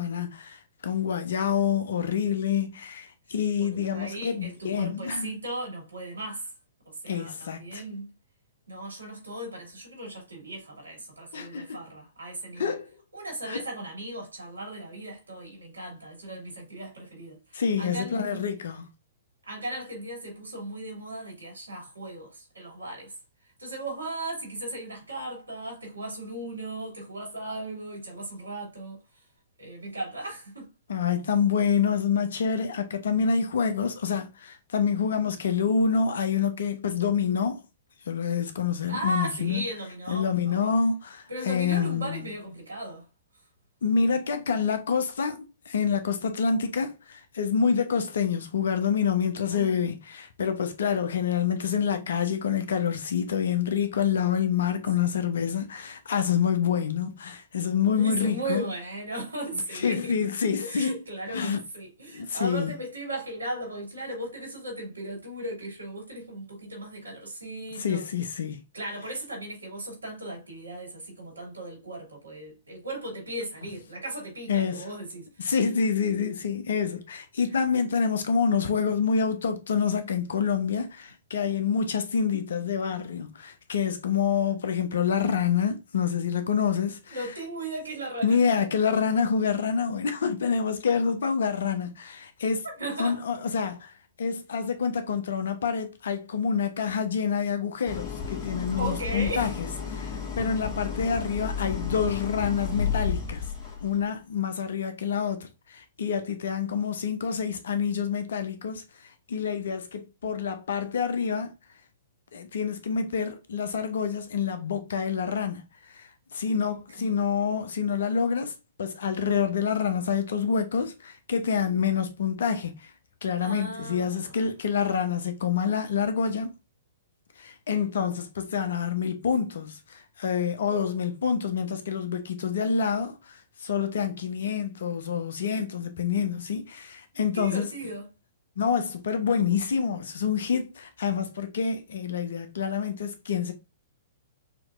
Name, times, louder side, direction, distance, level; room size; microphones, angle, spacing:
voice 1, 0.0-5.3 7.1-7.8 11.3-11.8 12.6-12.9 13.4-13.6 17.5-18.8 30.9-37.6 38.1-39.6 40.1-42.3 43.8-58.6 59.8-61.0 61.3-61.6 62.1-62.7 67.8-68.6 74.5-74.8 75.4-87.2 88.2-92.6 93.0-93.9 94.2-103.4 103.8-108.8 109.3-111.5 112.3-115.6 115.9-118.5 118.8-122.9 123.2-126.5 127.4-137.7 138.6-143.5, left 6 dB, 65° left, 0.8 m, -27 dB
voice 2, 3.6-6.5 6.8-8.1 8.7-12.7 13.1-18.5 19.4-23.2 23.6-29.0 29.6-30.7 38.9-40.7 41.3-43.1 49.5-49.9 57.9-60.2 60.6-68.1 68.7-75.5 77.5-77.6 87.1-88.4 92.6-93.2 98.8-99.6 116.6-117.2 123.4-124.4 137.3-138.1, right 1 dB, 85° right, 2.8 m, -37 dB
Idling, 97.9-103.9, left 6 dB, 25° left, 1.7 m, -32 dB
6.1 x 3.0 x 2.5 m
figure-of-eight pair, 115°, 0 cm